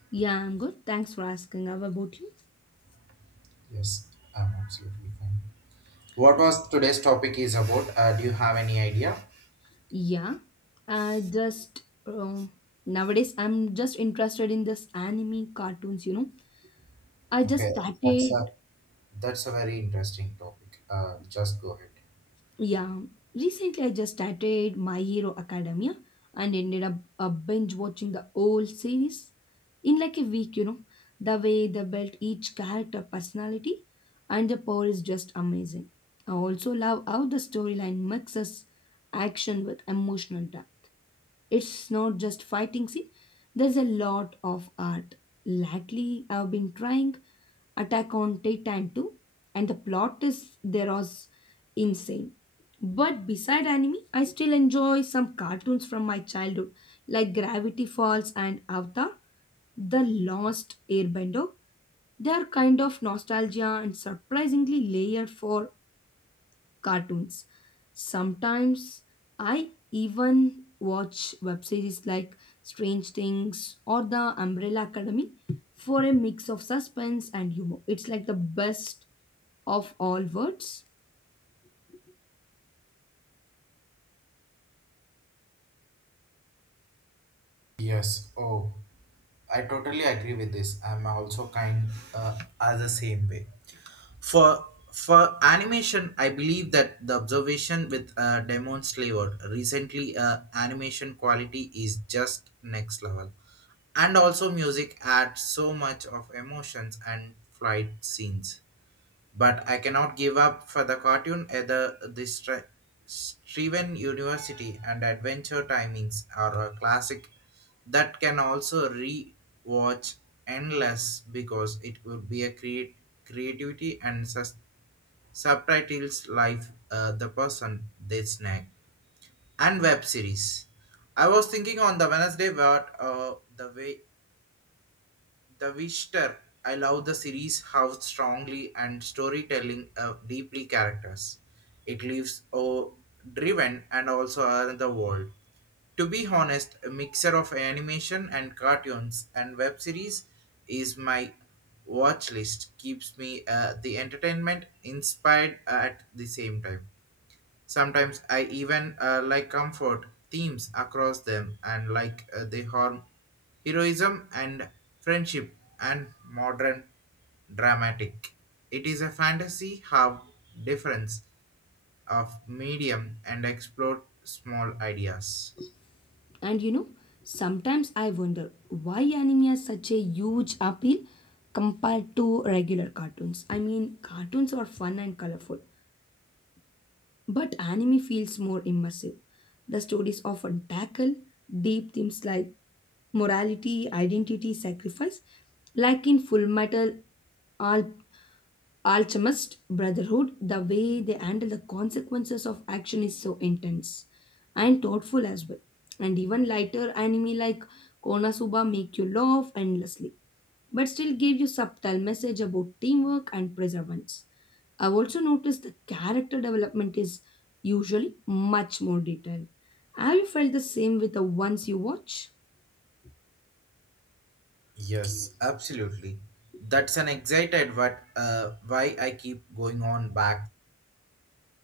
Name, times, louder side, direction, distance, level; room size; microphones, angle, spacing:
voice 1, 0.1-2.3 9.9-10.4 10.9-11.7 12.1-12.5 12.9-16.3 17.3-18.4 22.6-26.0 26.3-29.2 29.8-30.8 31.2-33.8 34.3-35.9 36.3-38.6 39.1-40.6 41.5-43.1 43.6-45.1 45.5-47.2 47.8-49.1 49.5-51.2 51.8-52.3 52.8-56.7 57.1-59.1 59.8-60.6 60.9-61.5 62.2-65.7 66.8-67.4 68.0-69.0 69.4-72.3 72.8-78.9 79.7-80.8 175.6-175.7 176.4-176.9 177.3-181.1 181.5-185.6 187.3-189.2 189.7-191.2 191.5-192.5 193.1-195.2 195.7-197.0 197.6-198.0 198.8-204.0 204.6-205.6 206.0-210.1 210.7-214.2 214.8-217.2 217.6-219.5 219.9-222.3 225.1-225.3, left 2 dB, 25° left, 0.5 m, -28 dB
voice 2, 3.7-4.0 4.3-5.5 6.2-9.2 17.6-18.5 19.2-20.5 20.9-21.9 87.8-88.7 89.5-93.5 93.9-102.4 102.6-103.3 103.9-107.3 107.6-108.6 109.3-112.7 113.1-117.2 117.9-119.3 119.6-120.1 120.5-122.9 123.3-124.5 125.3-128.7 129.6-130.6 131.2-133.9 135.6-136.4 136.6-141.3 141.9-142.9 143.2-145.3 146.0-150.2 150.7-151.3 151.9-156.8 157.7-163.0 163.6-164.7 165.1-165.5 165.8-166.8 167.5-168.1 168.7-170.3 170.5-171.2 172.1-175.5 224.8-226.2 226.6-230.5, right 3 dB, 55° right, 1.1 m, -27 dB
4.0 x 3.2 x 2.5 m
head